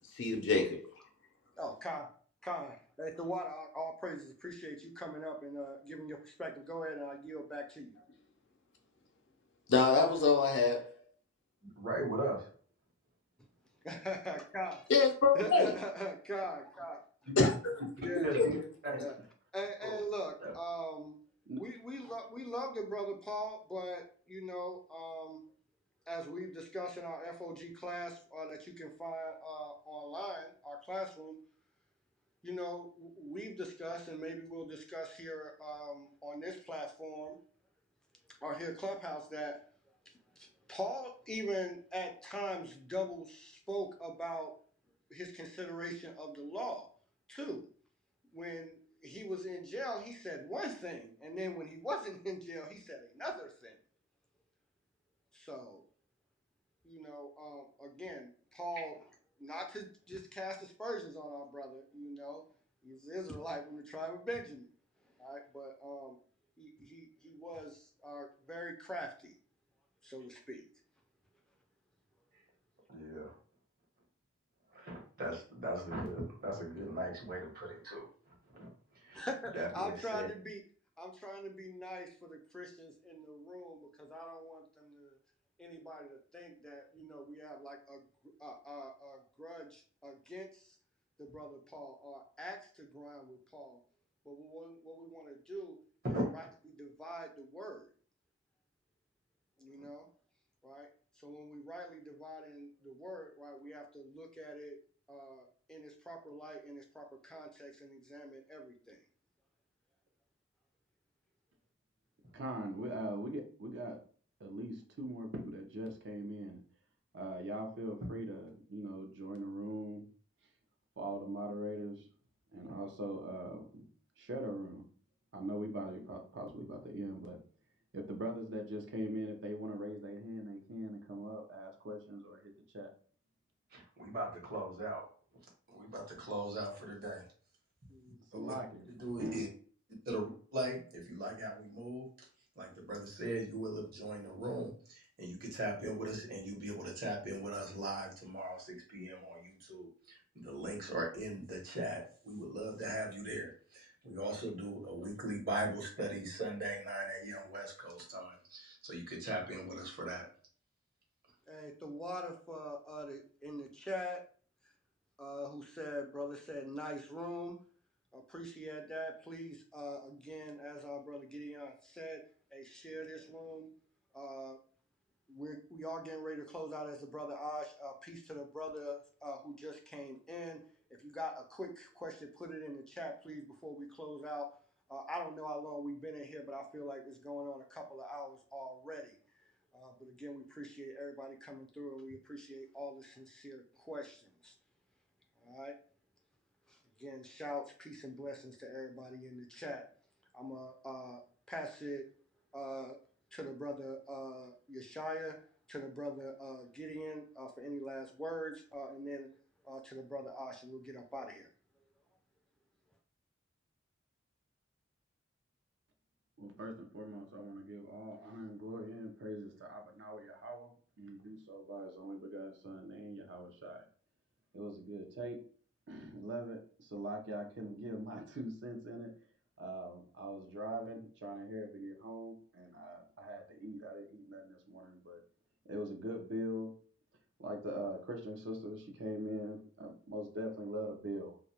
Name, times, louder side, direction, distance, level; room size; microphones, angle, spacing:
voice 1, 0.2-0.8 9.7-10.9 14.9-15.7 17.4-17.5 18.4-18.5, left 4 dB, 80° left, 0.5 m, -26 dB
voice 2, 1.6-2.1 2.4-8.0 13.8-14.9 15.3-17.0 18.0-18.3 19.0-19.2 19.5-21.2 21.6-25.4 26.1-31.4 32.4-37.4 38.3-39.6 40.4-44.5 45.1-46.9 47.3-47.7 48.3-53.8 55.3-55.8 56.8-59.0 59.4-62.4 62.8-64.7 65.2-66.2 66.6-69.3 70.0-70.6 79.1-80.6 81.0-85.2 85.6-88.0 88.4-90.6 91.2-93.8 94.3-95.8 96.3-96.5 96.8-97.9 99.6-100.1 100.6-100.9 101.2-104.8 105.1-109.0 137.9-138.5 161.5-164.2 165.2-167.6 168.1-172.2 172.5-173.7 174.1-174.6 175.3-180.6 181.0-184.5 184.9-189.1 189.7-194.5 195.4-195.8 197.0-199.9 200.3-201.2 201.5-202.1 202.5-203.0 203.3-205.4 205.7-209.3 209.6-211.5, equal, 5° left, 0.4 m, -43 dB
voice 3, 11.6-12.5 17.4-17.5 18.0-18.6 18.8-19.0 19.8-20.0 20.4-20.5 72.9-73.3 74.7-78.7 79.0-79.2 79.5-80.3 96.1-96.3 122.7-122.8 133.7-135.0 135.7-137.2 138.4-138.6 138.9-139.5 140.1-142.3 142.6-160.2, right 1 dB, 55° right, 1.0 m, -40 dB
voice 4, 112.3-114.0 114.4-116.6 117.1-120.0 121.0-122.1 122.5-123.9 124.2-124.8 125.3-127.4 127.9-132.9 138.3-138.9 139.2-139.5 216.4-220.7 221.0-223.8 224.5-225.4 225.9-229.1 229.6-235.2 235.7-236.8 237.4-241.4, right 1 dB, 75° right, 0.6 m, -42 dB
2.3 x 2.0 x 2.8 m
head